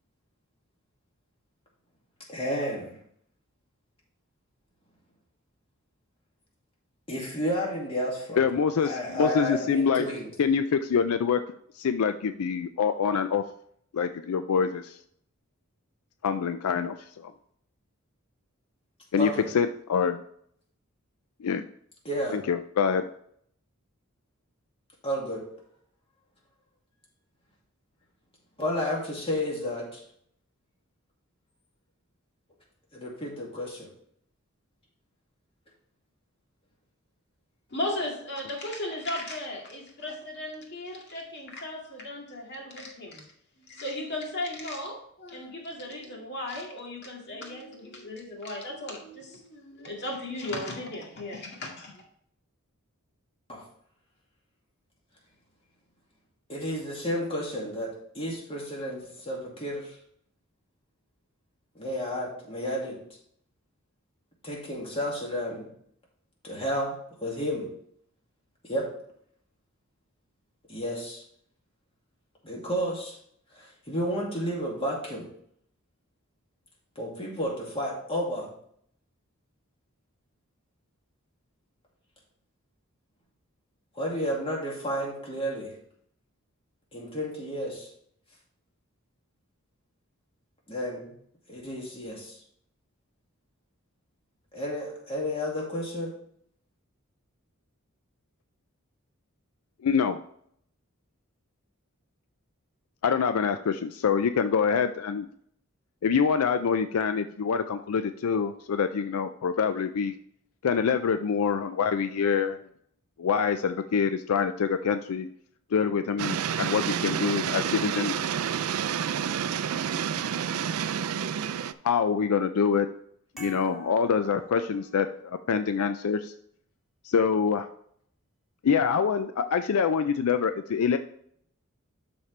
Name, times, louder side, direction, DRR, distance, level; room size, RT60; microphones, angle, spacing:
voice 1, 2.3-3.0 7.1-8.4 8.8-10.3 19.2-19.5 22.0-22.4 25.0-25.4 28.6-30.0 32.9-33.9 53.5-53.6 56.5-60.0 61.8-63.0 64.4-65.7 66.4-66.9 67.2-67.7 68.7-68.9 70.7-71.2 72.4-73.2 73.6-75.3 77.0-78.5 84.0-85.7 86.9-87.9 90.7-91.1 91.5-92.4 94.5-96.1, equal, 25° left, -3 dB, 2.2 m, -31 dB
voice 2, 8.4-10.0 10.4-11.4 11.8-13.4 13.9-15.0 16.2-17.3 19.1-20.2 21.4-21.7 22.3-23.0 99.8-100.2 103.0-105.3 106.0-110.1 110.6-112.6 113.2-115.3 115.7-118.1 121.8-122.9 123.4-126.3 127.0-127.7 128.6-131.0, left 6 dB, 85° left, 9 dB, 0.4 m, -25 dB
voice 3, 37.7-43.3 43.7-51.9, left 1 dB, 50° left, 0 dB, 2.1 m, -36 dB
sound 1, 116.2-121.7, right 8 dB, 80° right, 0.4 m, -29 dB
sound 2, 123.4-125.3, left 1 dB, ahead, 2.0 m, -48 dB
12.0 x 4.4 x 3.3 m, 0.66 s
head